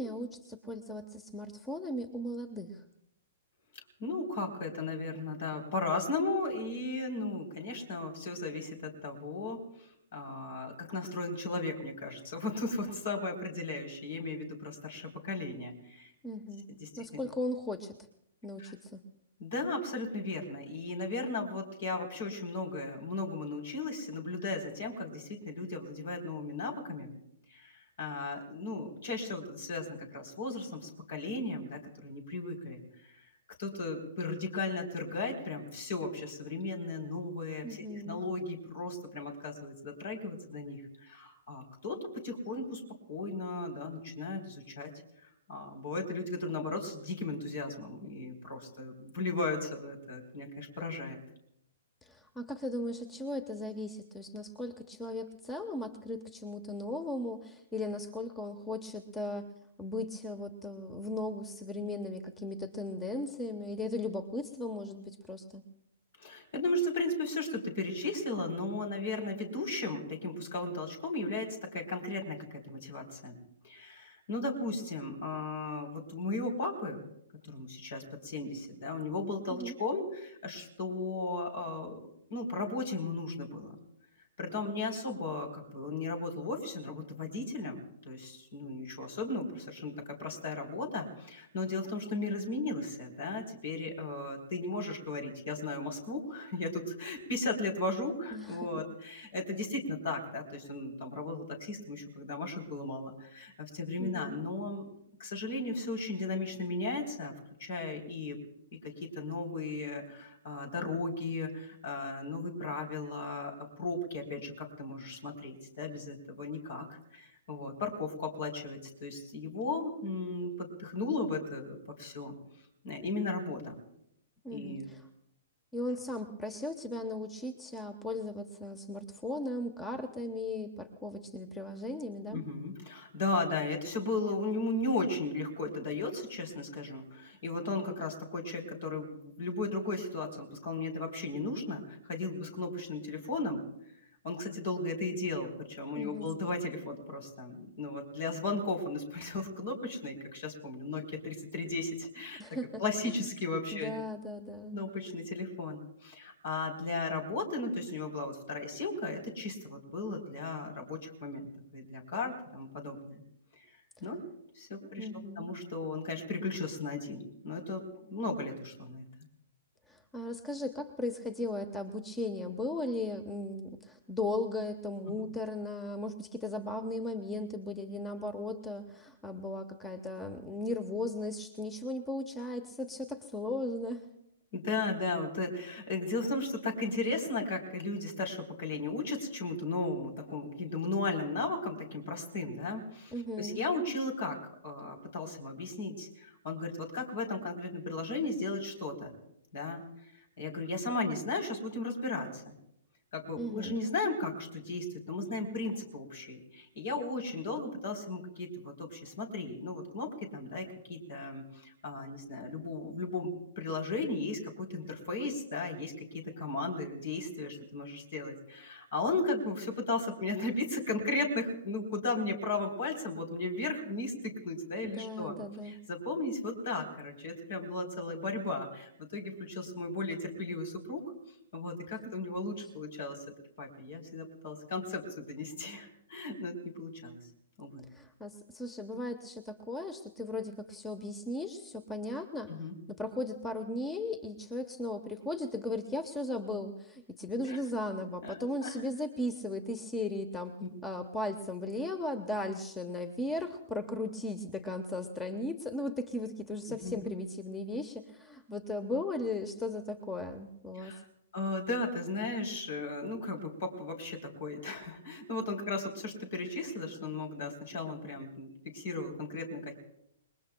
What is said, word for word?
учатся пользоваться смартфонами у молодых? Ну, как это, наверно, да, по-разному. И, ну, конечно, всё зависит от того, а, как настроен человек, мне кажется. Вот тут вот самое определяющее. Я имею в виду про старшее поколение. Дес Мгм. действительно. Насколько он хочет научиться. Да, абсолютно верно. И, наверно, вот я вообще очень многое многому научилась, наблюдая за тем, как действительно люди овладевают новыми навыками. А, ну, чаще всего вот это связано как раз с возрастом, с поколением, да, которые не привыкли. Кто-то радикально отвергает прям всё вообще современное, новое, все Мгм. технологии, просто прям отказывается дотрагиваться до них. А кто-то потихоньку, спокойно, да, начинает изучать. А бывают и люди, которые, наоборот, с диким энтузиазмом и просто вливаются в это. Это меня, конечно, поражает. А как ты думаешь, от чего это зависит? То есть насколько человек в целом открыт к чему-то новому или насколько он хочет, э, быть вот в ногу с современными какими-то тенденциями, или это любопытство, может быть, просто? Я думаю, что, в принципе, всё, что ты перечислила, но, наверно, ведущим, таким пусковым толчком является такая конкретная какая-то мотивация. Ну, допустим, а, вот у моего папы, которому сейчас под семьдесят, да, у него был Мгм. толчком, что, а, ну, по работе ему нужно было. Притом не особо, как бы, он не работал в офисе, он работал водителем. То есть, ну, ничего особенного, просто совершенно такая простая работа. Но дело в том, что мир изменился, да. Теперь, э, ты не можешь говорить: "Я знаю Москву, я тут пятьдесят лет вожу". Вот. Это действительно так, да. То есть он там работал таксистом еще, когда машин было мало, э, в те времена. Мгм. Но, к сожалению, всё очень динамично меняется, включая и и какие-то новые, а, дороги, а, новые правила, а, пробки, опять же, как ты можешь смотреть, да, без этого никак. Вот. Парковку оплачивать. То есть его, м, подпихнуло в это во всё, э, именно работа. Мгм. И И он сам попросил тебя научить, а, пользоваться смартфоном, картами, парковочными приложениями, да? Мгм. Да, да, и это всё было у ему не очень легко это даётся, честно скажу. И вот он как раз такой человек, который в любой другой ситуации, он бы сказал: "Мне это вообще не нужно". Ходил бы с кнопочным телефоном. Он, кстати, долго это и делал, причём у него было Мгм. два телефона просто. Ну вот для звонков он использовал кнопочный, как щас помню, Nokia тридцать три десять. Такой классический вообще Да, да-да. кнопочный телефон. А для работы, ну, то есть у него была вот вторая симка, это чисто вот было для рабочих моментов и для карт и тому подобное. Но всё пришло к тому, Мгм. что он, конечно, переключился на один. Но это много лет ушло на это. А расскажи, как происходило это обучение? Было ли, м, долго это, Мгм. муторно? Может быть, какие-то забавные моменты были или, наоборот, э, а, была какая-то нервозность, что ничего не получается, всё так сложно? Да, да, вот, э, э, дело в том, что так интересно, как люди старшего поколения учатся чему-то новому, такому, каким-то мануальным навыкам, таким простым, да. То есть Мгм. я учила как, а, пыталась ему объяснить. Он говорит: "Вот как в этом конкретном приложении сделать что-то?" Да. Я говорю: "Я сама не знаю, щас будем разбираться. Как бы мы же Мгм. не знаем, как что действует, но мы знаем принципы общие". И я очень долго пыталась ему какие-то вот общие: "Смотри, ну вот кнопки там, да, и какие-то, а, не знаю, любого в любом приложении есть какой-то интерфейс, да, есть какие-то команды, действия, что ты можешь сделать". А он как бы всё пытался от меня добиться конкретных, ну, куда мне правым пальцем, вот мне вверх, вниз тыкнуть, да, или Да, что. да-да. Запомнить вот так, короче. Это прям была целая борьба. В итоге включился мой более терпеливый супруг. Вот. И как-то у него лучше получалось всё-таки папе. Я всегда пыталась концепцию донести, но это не получалось, увы. А с слушай, бывает еще такое, что ты вроде как всё объяснишь, всё понятно, Мгм. но проходит пару дней, и человек снова приходит и говорит: "Я всё забыл". И тебе нужно заново. Потом он себе записывает из серии там, Мгм. а, пальцем влево, дальше наверх, прокрутить до конца страницы. Ну, вот такие вот какие-то уже совсем Мгм. примитивные вещи. Вот, э, было ли что-то такое у вас? А, да, ты знаешь, э, ну, как бы папа вообще такой. Ну, вот он как раз вот всё, что ты перечислила, что он мог, да, сначала он прям, м, фиксировал конкретно ка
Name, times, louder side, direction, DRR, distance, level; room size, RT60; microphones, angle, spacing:
voice 1, 0.0-2.8 16.2-16.7 17.0-17.9 18.4-19.0 37.6-38.2 52.0-59.5 59.8-65.6 79.5-79.8 98.3-98.6 104.0-104.4 124.4-125.1 125.7-132.4 145.9-146.3 152.4-152.8 153.1-153.2 153.7-154.8 164.8-165.5 169.9-184.0 193.1-193.6 203.4-203.8 224.8-225.7 237.9-242.5 242.9-250.5 250.8-261.0, left 2 dB, 15° left, 9 dB, 1.2 m, -37 dB
voice 2, 4.0-9.6 10.1-16.1 16.7-16.9 18.6-18.7 19.4-27.1 27.5-27.7 28.0-32.8 33.6-40.8 41.1-42.8 43.1-44.9 45.5-51.2 66.2-73.4 73.6-77.1 77.5-82.0 82.3-83.7 84.4-104.9 105.2-107.3 107.6-108.4 108.8-116.9 117.1-122.4 122.8-123.7 124.5-124.9 132.3-143.6 144.2-152.4 152.8-153.9 154.7-163.2 164.0-164.2 164.6-169.0 184.5-194.4 194.6-196.1 196.4-199.1 199.5-199.8 200.4-202.5 203.1-213.3 213.6-225.3 225.6-231.1 231.5-233.2 233.6-237.2 237.6-237.9 242.5-242.7 247.5-247.6 248.2-248.8 250.6-250.7 256.8-257.1 260.8-261.0 261.3-269.8, left 3 dB, 60° left, 3 dB, 3.8 m, -36 dB
29.5 x 20.5 x 2.3 m, 0.76 s
figure-of-eight pair, 120°, 0 cm